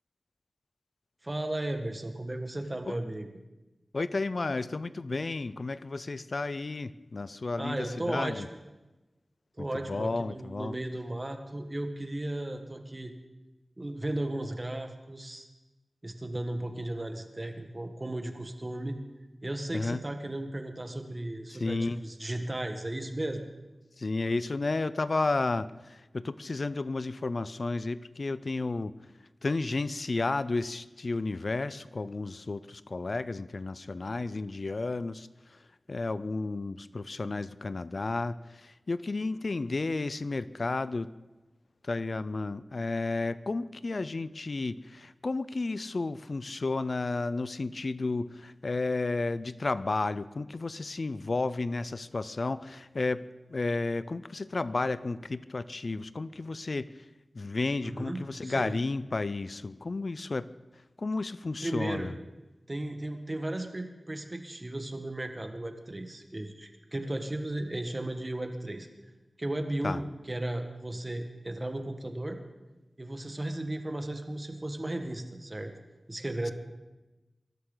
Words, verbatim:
Fala, Emerson, como é que você tá, meu O- amigo? Oi, Taimar, eu estou muito bem. Como é que você está aí na sua Ah, linda eu tô cidade? ótimo. Tô Muito ótimo aqui bom, muito no, no bom. meio do mato. Eu queria, tô aqui vendo alguns gráficos, estudando um pouquinho de análise técnica, como de costume. Eu sei que você Aham. está querendo me perguntar sobre, sobre Sim, ativos digitais, é isso mesmo? sim, é isso, né? Eu tava, eu estou precisando de algumas informações aí porque eu tenho tangenciado este universo com alguns outros colegas internacionais, indianos, é, alguns profissionais do Canadá. E eu queria entender esse mercado. Tayaman, é, como que a gente, como que isso funciona no sentido é, de trabalho? Como que você se envolve nessa situação? É, é, como que você trabalha com criptoativos? Como que você vende? Como que Uhum, você sim. garimpa isso? Como isso é, como isso funciona? Primeiro, tem, tem, tem várias per- perspectivas sobre o mercado do web três. Que a gente- criptoativos a gente chama de web três. Porque o web Tá, um, que era você entrava no computador e você só recebia informações como se fosse uma revista, certo? Escrevendo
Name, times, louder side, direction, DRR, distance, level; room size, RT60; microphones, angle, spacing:
voice 1, 1.2-3.3 7.6-8.6 9.6-13.1 13.8-15.5 16.0-19.0 19.4-23.4 57.8-58.8 61.6-62.1 62.7-68.9 69.4-72.4 73.0-75.7 76.1-76.5, right 1 dB, 30° right, 5 dB, 1.7 m, -35 dB
voice 2, 3.9-8.5 9.6-10.7 19.7-20.0 21.5-22.0 24.0-28.9 29.4-35.3 35.9-41.1 41.8-53.2 53.5-56.9 57.3-60.5 61.0-62.1 69.8-70.0, left 3 dB, 60° left, 16 dB, 0.5 m, -32 dB
23.0 x 13.0 x 4.0 m, 1.1 s
wide cardioid pair, 65°, 0 cm